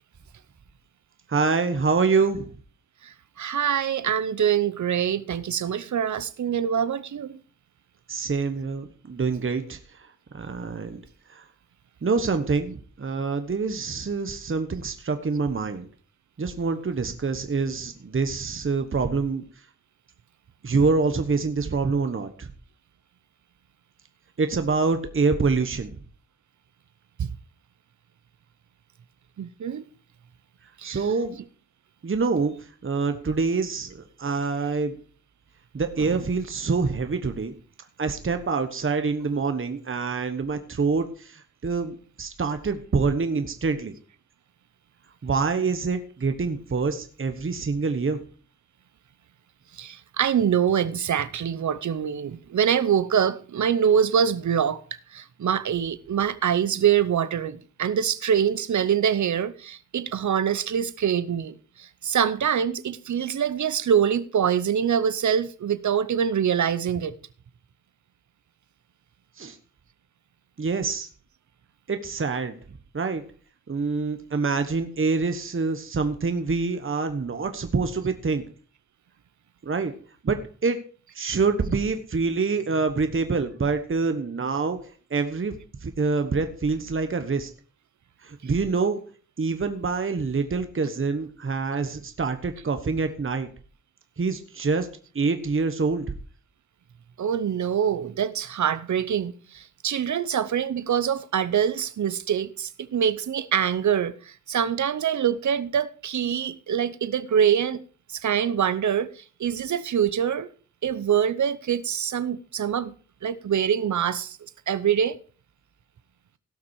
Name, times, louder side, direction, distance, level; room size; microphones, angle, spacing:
voice 1, 1.3-2.5 8.1-9.8 10.3-11.0 11.3-11.4 12.0-15.9 16.4-19.5 20.6-22.5 24.4-26.0 30.8-31.4 32.0-35.0 35.7-37.5 38.0-43.9 45.2-48.2 69.4-69.6 70.6-71.1 71.9-72.6 72.9-73.2 73.7-78.5 79.6-80.0 80.2-80.8 81.1-87.5 88.2-89.0 89.4-93.5 94.2-94.9 95.1-96.1, right 4 dB, 45° right, 1.2 m, -26 dB
voice 2, 3.0-7.4 27.2-27.3 29.4-29.8 30.8-31.4 36.0-36.2 49.7-54.8 55.1-67.1 88.5-88.6 97.2-107.8 108.1-110.5 110.8-112.9 113.2-114.4 114.7-115.2, right 8 dB, 70° right, 0.8 m, -25 dB
17.5 x 6.0 x 4.6 m
cardioid pair, 65°, 30 cm